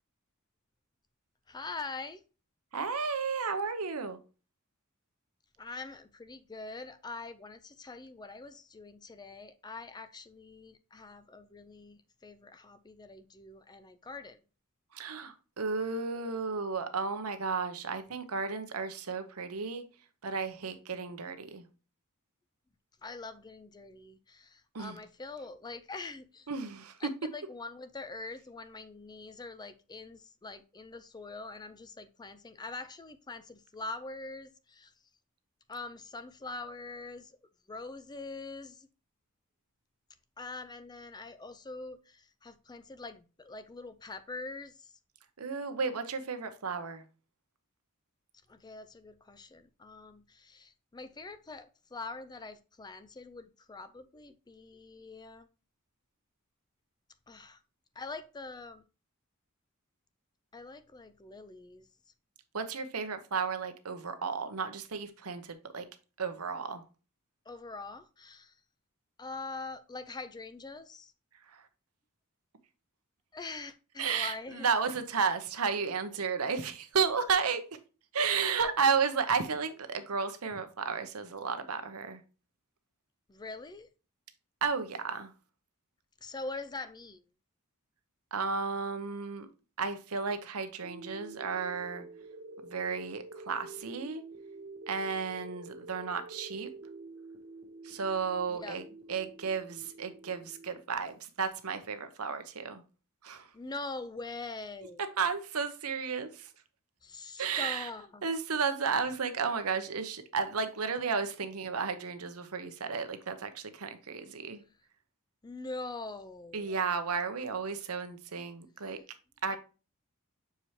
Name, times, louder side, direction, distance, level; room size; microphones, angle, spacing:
voice 1, 1.5-2.2 5.6-14.4 23.0-26.5 27.0-34.9 35.7-37.4 37.7-38.9 40.4-44.9 48.5-55.5 57.3-57.6 58.0-58.8 60.5-61.9 67.5-68.5 69.2-71.1 73.3-74.7 83.3-83.9 86.2-87.2 98.5-99.0 103.5-105.0 107.0-108.3 115.4-116.8 119.5-119.6, left 3 dB, 20° left, 0.5 m, -44 dB
voice 2, 2.7-4.2 14.9-19.8 20.2-21.6 24.7-25.0 26.5-27.0 45.4-47.0 62.5-65.8 66.2-66.8 71.5-71.6 74.0-77.6 78.1-82.2 84.6-85.3 88.3-89.5 89.8-92.0 92.6-94.2 94.9-96.7 97.8-98.8 99.1-102.8 103.2-103.5 105.2-106.5 107.4-107.9 108.2-114.6 116.5-119.0 119.4-119.6, right 5 dB, 90° right, 0.9 m, -33 dB
sound 1, 90.8-100.8, right 3 dB, 55° right, 0.8 m, -48 dB
6.9 x 4.8 x 2.8 m
head